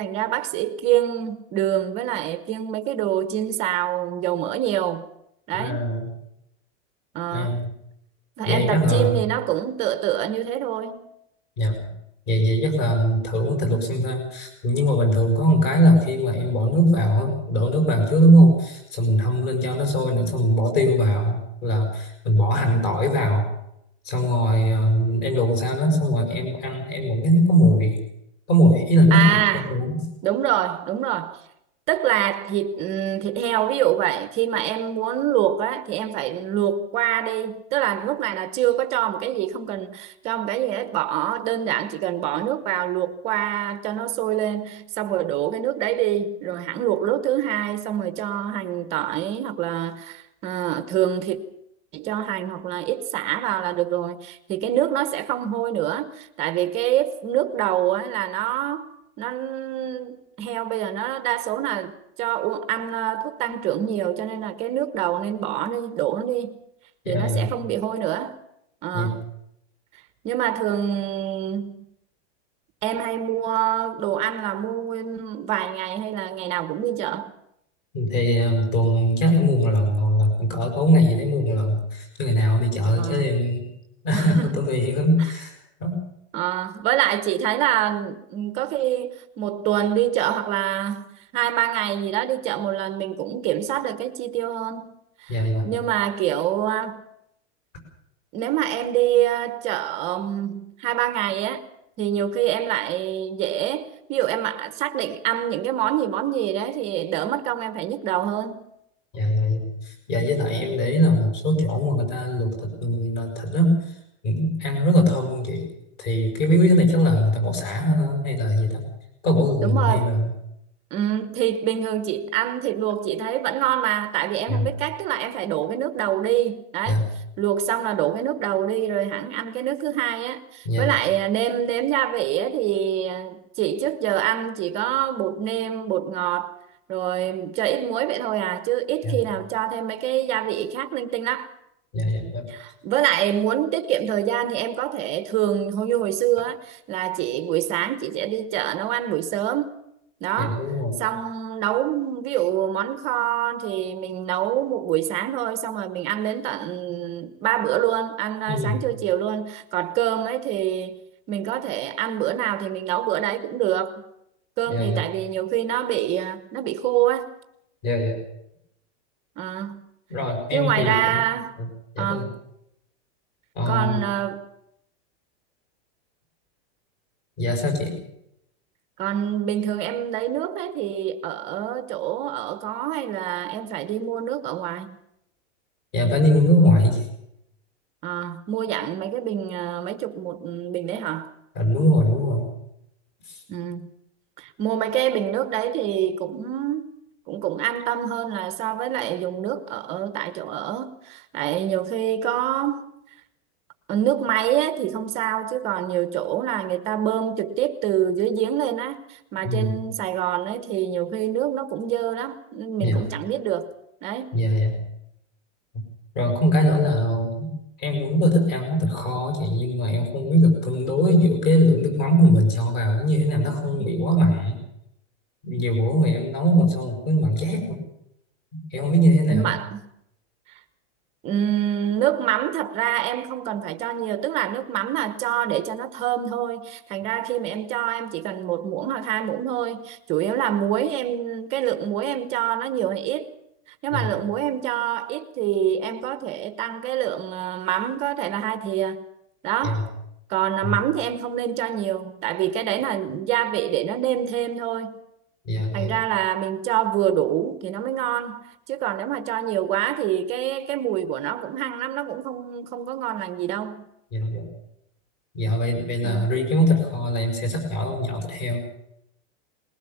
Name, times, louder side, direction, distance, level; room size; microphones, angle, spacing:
voice 1, 0.0-5.1 5.5-5.8 7.1-7.6 8.4-11.0 29.1-29.8 30.2-31.4 31.9-51.4 51.9-58.9 59.2-61.9 62.2-66.6 67.1-68.4 68.8-69.2 70.2-71.8 72.8-77.3 83.0-83.4 84.1-84.5 86.3-94.9 95.2-95.4 95.6-97.0 98.3-101.6 102.0-108.6 119.6-120.1 120.9-127.0 127.4-136.5 136.9-141.5 142.5-149.7 150.2-150.6 151.0-161.0 161.3-164.0 164.6-167.4 169.4-169.8 170.5-171.6 172.0-172.4 173.7-174.5 179.0-185.0 188.0-191.3 193.5-193.9 194.4-196.9 197.3-202.8 203.9-213.7 214.0-214.3 229.3-229.8 231.2-243.3 243.8-249.0 249.4-249.9 250.3-255.0 255.7-263.8 266.0-266.3, right 12 dB, 20° right, 1.0 m, -25 dB
voice 2, 5.5-6.1 7.3-7.7 8.5-9.2 11.6-11.8 12.3-23.5 24.1-28.0 28.5-29.4 29.7-30.0 67.1-67.5 68.9-69.2 77.9-83.7 84.0-85.5 85.8-86.0 95.3-95.7 109.1-113.8 114.2-115.6 116.0-118.9 119.2-120.3 124.5-124.7 126.9-127.1 130.7-130.9 139.0-139.2 141.9-142.4 150.4-150.9 158.5-158.8 164.7-165.0 167.8-168.2 170.1-171.2 171.6-171.7 172.0-172.3 173.6-174.0 177.4-177.9 185.9-187.0 191.6-192.5 209.4-209.7 212.8-213.0 214.3-214.7 216.2-224.6 225.4-227.8 228.5-229.5 243.9-244.1 249.6-249.9 250.6-250.8 255.5-256.0 264.1-264.5 265.3-268.6, equal, 35° left, 6.9 m, -21 dB
21.0 x 19.0 x 7.2 m
supercardioid pair, 180°, 34 cm